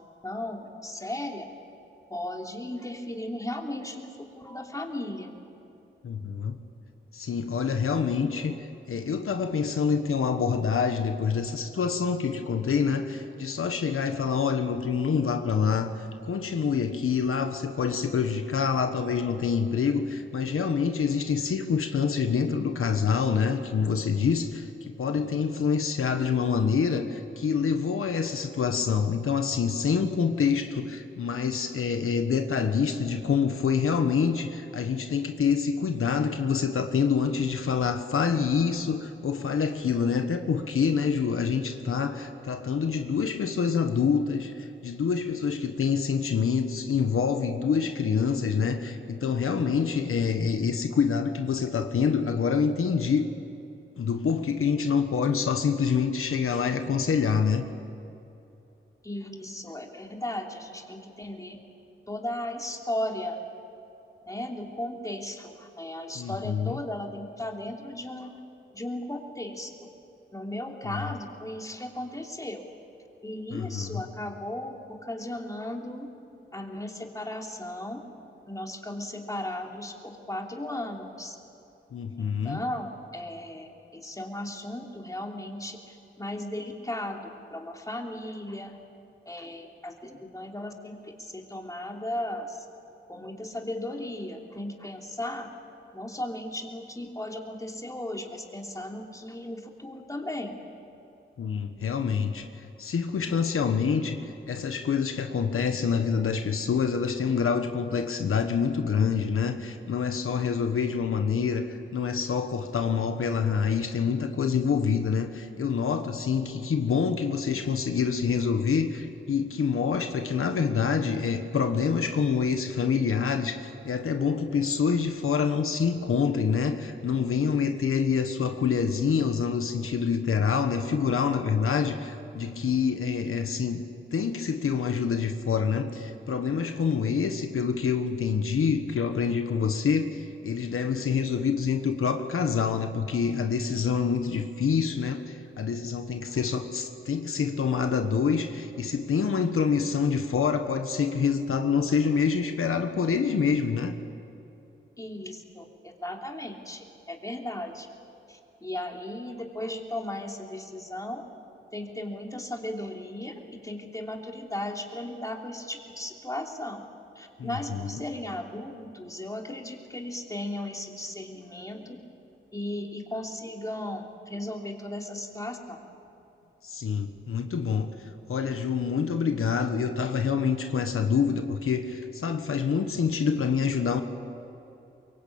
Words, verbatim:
não séria pode interferir no- realmente no futuro da família. Uhum. Sim, olha, realmente, é, eu estava pensando em ter uma abordagem depois dessa situação que eu te contei, né? De só chegar e falar, olha, meu primo, não vá para lá, continue aqui, lá você pode se prejudicar, lá talvez não tenha emprego, mas realmente existem circunstâncias dentro do casal, né? Como você disse, que podem ter influenciado de uma maneira que levou a essa situação. Então, assim, sem um contexto mais é, é, detalhista de como foi realmente, a gente tem que ter esse cuidado que você está tendo antes de falar fale isso ou fale aquilo, né? Até porque, né, Ju, a gente está tratando de duas pessoas adultas, de duas pessoas que têm sentimentos, envolvem duas crianças, né? Então, realmente, é, é esse cuidado que você está tendo, agora eu entendi do porquê que a gente não pode só simplesmente chegar lá e aconselhar, né? Isso é verdade. A gente tem que entender toda a história, né, do contexto. Né? A história Uhum, toda ela tem que estar dentro de um, de um contexto. No meu caso, uhum, foi isso que aconteceu. E isso uhum, acabou ocasionando a minha separação. Nós ficamos separados por quatro anos. uhum. Então, é, esse é um assunto realmente mais delicado para uma família. É, as decisões elas têm que ser tomadas com muita sabedoria. Tem que pensar não somente no que pode acontecer hoje, mas pensar no que no futuro também. Hum, realmente. Circunstancialmente, essas coisas que acontecem na vida das pessoas, elas têm um grau de complexidade muito grande, né? Não é só resolver de uma maneira, não é só cortar o mal pela raiz, tem muita coisa envolvida, né? Eu noto, assim, que que bom que vocês conseguiram se resolver e que mostra que, na verdade, é, problemas como esse, familiares, é até bom que pessoas de fora não se encontrem, né? Não venham meter ali a sua colherzinha, usando o sentido literal, né, figural, na verdade, de que é, é assim, tem que se ter uma ajuda de fora, né? Problemas como esse, pelo que eu entendi, que eu aprendi com você, eles devem ser resolvidos entre o próprio casal, né? Porque a decisão é muito difícil, né? A decisão tem que ser só tem que ser tomada a dois, e se tem uma intromissão de fora, pode ser que o resultado não seja o mesmo esperado por eles mesmos, né? Isso, exatamente, é verdade. E aí, depois de tomar essa decisão, tem que ter muita sabedoria e tem que ter maturidade para lidar com esse tipo de situação. Mas por Uhum. serem adultos, eu acredito que eles tenham esse discernimento e, e consigam resolver toda essa situação. Sim, muito bom. Olha, Ju, muito obrigado. Eu estava realmente com essa dúvida, porque, sabe, faz muito sentido para mim ajudar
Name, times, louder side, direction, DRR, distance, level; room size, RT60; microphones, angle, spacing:
voice 1, 0.2-1.4 2.1-5.3 59.0-61.6 62.1-63.4 64.2-68.3 68.7-69.9 70.3-72.6 73.2-76.1 76.5-78.0 78.5-81.4 82.2-87.2 87.5-88.8 89.3-92.6 93.1-95.5 95.9-100.5 155.0-157.9 158.3-161.2 161.7-163.3 163.6-166.8 167.1-172.0 172.5-175.8, left 1 dB, 15° left, 1 dB, 3.2 m, -36 dB
voice 2, 6.0-6.6 7.1-8.6 8.9-53.3 54.0-57.6 66.1-66.8 70.8-71.0 73.5-74.0 81.9-82.6 101.4-104.2 104.5-133.8 134.1-153.9 167.4-168.0 176.6-177.9 178.3-184.0, left 6 dB, 85° left, 7 dB, 1.3 m, -26 dB
24.0 x 22.5 x 8.7 m, 2.8 s
wide cardioid pair, 80°, 21 cm